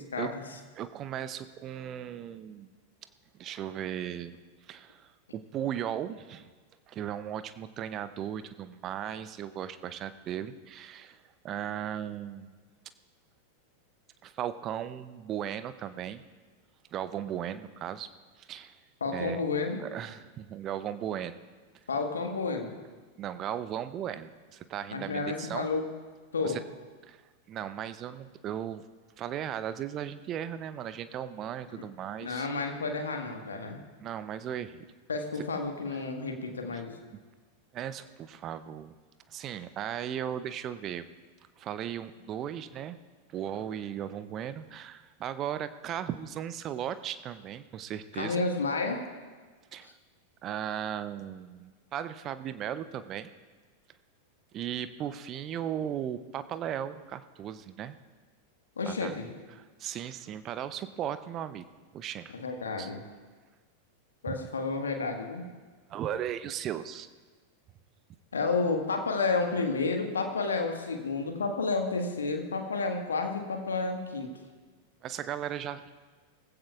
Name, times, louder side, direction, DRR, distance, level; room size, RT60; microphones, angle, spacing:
voice 1, 0.1-0.4 19.0-19.8 21.9-22.8 24.9-25.8 26.3-26.6 31.8-31.9 32.2-33.8 35.1-37.0 48.2-49.1 58.8-59.3 62.3-63.0 64.2-65.5 68.3-74.3, left 3 dB, 70° left, 4 dB, 1.5 m, -31 dB
voice 2, 0.8-2.7 3.4-4.4 4.7-6.5 6.9-12.6 14.2-16.2 16.9-18.1 18.4-18.8 19.1-19.4 19.8-21.4 23.2-25.7 26.4-26.6 27.1-27.2 27.5-28.8 29.2-32.5 34.0-34.8 35.9-36.0 36.7-36.8 37.7-38.9 39.3-41.1 41.6-43.0 43.3-48.4 49.7-49.9 50.4-53.3 54.5-58.0 58.9-59.2 59.5-61.7 61.9-62.3 62.8-62.9 64.3-64.4 65.9-67.1 75.0-75.9, right 10 dB, 30° right, 13 dB, 0.6 m, -36 dB
19.5 x 15.0 x 2.4 m, 1.4 s
figure-of-eight pair, 90°, 0 cm